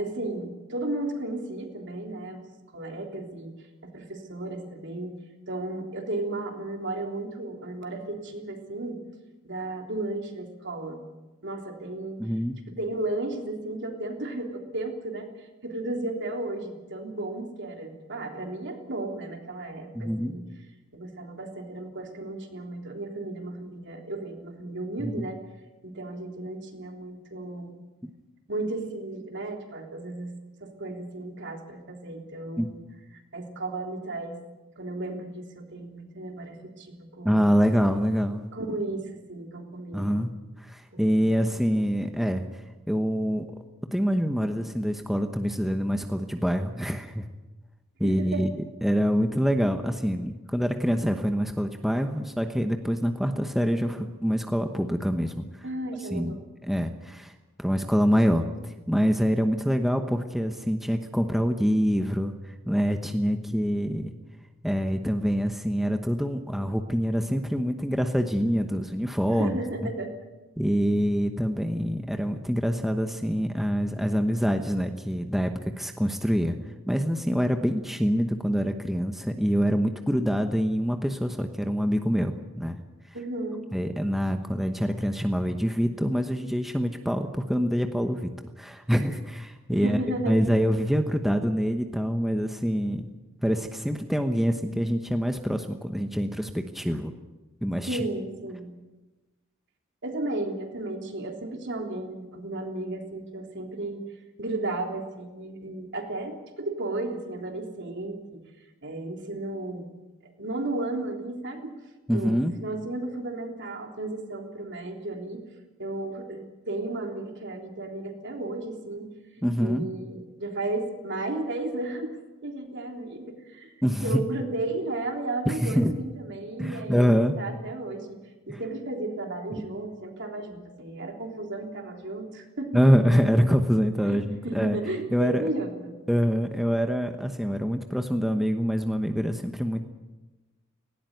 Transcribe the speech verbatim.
Assim, todo mundo se conhecia também, né, os colegas e as professoras também. Então, eu tenho uma uma memória muito uma memória afetiva, assim, da do lanche da escola. Nossa, tem Uhum. tipo, tem lanches, assim, que eu tento eu tento, né, reproduzir até hoje, de tão bons que era. Tipo, ah, pra mim era bom, né, naquela época, assim, Uhum. eu gostava bastante, era uma coisa que eu não tinha muito a minha família é uma família eu venho de uma família humilde, Uhum. né, então a gente não tinha muito muito esse, né, tipo, às vezes essas coisas, assim, em casa pra fazer, então Hum. a escola me traz quando eu lembro disso, eu tenho muita memória afetiva com Ah, legal, legal. com isso, assim, com comida. Aham. E, Uhum. assim, é, eu eu tenho mais memórias, assim, da escola, eu também estudei numa escola de bairro. E era muito legal. Assim, quando eu era criança, eu fui numa escola de bairro, só que aí depois na quarta série eu já fui pra uma escola pública mesmo. Ai, que Assim, legal. é, para uma escola maior. Mas aí era muito legal porque, assim, tinha que comprar o livro, né? Tinha que. É, e também, assim, era tudo. um- A roupinha era sempre muito engraçadinha dos uniformes, né? E também era muito engraçado, assim, as, as amizades, né, que, da época que se construía. Mas, assim, eu era bem tímido quando eu era criança e eu era muito grudado em uma pessoa só, que era um amigo meu, né? Uhum. É, na, quando a gente era criança chamava ele de Vitor, mas hoje em dia a gente chama de Paulo, porque o nome dele é Paulo Vitor. E aí- mas aí eu vivia grudado nele e tal, mas, assim, parece que sempre tem alguém, assim, que a gente é mais próximo quando a gente é introspectivo e mais tímido. Sim, sim. Eu também, eu também tinha, eu sempre tinha alguém, alguma amiga, assim, que eu sempre grudava, assim, e, e até, tipo, depois, assim, adolescente, é, ensino, nono ano ali, sabe? No Uhum, finalzinho do fundamental, transição pro médio ali, eu eh, tenho uma amiga que a gente é amiga até hoje, assim, uhum. e já faz mais de dez anos que a gente é amiga que eu grudei nela e ela grudou em mim também, e aí a gente tá Aham. até hoje. E sempre fazia trabalho junto, sempre tava junto, assim, era confusão e tava junto. Aham, era confusão então, gente. É, eu Sempre era, junto. aham, eu era, assim, eu era muito próximo do amigo, mas o meu amigo era sempre muito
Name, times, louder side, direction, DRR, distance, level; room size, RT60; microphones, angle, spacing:
voice 1, 0.0-3.5 3.8-5.1 5.5-9.0 9.4-11.0 11.4-12.2 12.8-20.4 20.9-25.4 25.8-27.8 28.5-30.3 30.6-32.8 33.3-34.4 34.8-37.6 38.5-40.2 40.9-41.2 48.0-48.5 55.6-56.4 69.3-70.1 83.1-83.7 89.7-90.4 97.9-98.7 100.0-104.0 104.4-108.4 108.8-109.9 110.4-111.8 112.1-112.4 112.6-115.4 115.8-119.1 119.6-122.2 122.4-123.8 124.0-128.2 128.5-132.9 134.1-136.0, right 2 dB, 55° right, 3 dB, 3.5 m, -34 dB
voice 2, 12.2-12.6 19.9-20.3 25.0-25.1 28.0-28.1 32.6-32.7 37.2-38.5 39.9-42.6 42.9-43.5 43.9-47.3 48.0-48.5 48.8-55.4 56.1-57.3 57.6-64.1 64.6-69.6 70.6-76.6 76.9-82.8 83.7-88.3 88.6-90.0 90.3-93.1 93.4-97.1 97.6-98.0 112.1-112.5 119.4-119.9 123.8-124.2 125.5-125.9 126.6-127.4 128.5-128.6 132.7-134.8 135.1-135.4 136.1-139.8, equal, ahead, 5 dB, 1.0 m, -25 dB
18.5 x 17.5 x 9.4 m, 1.1 s
head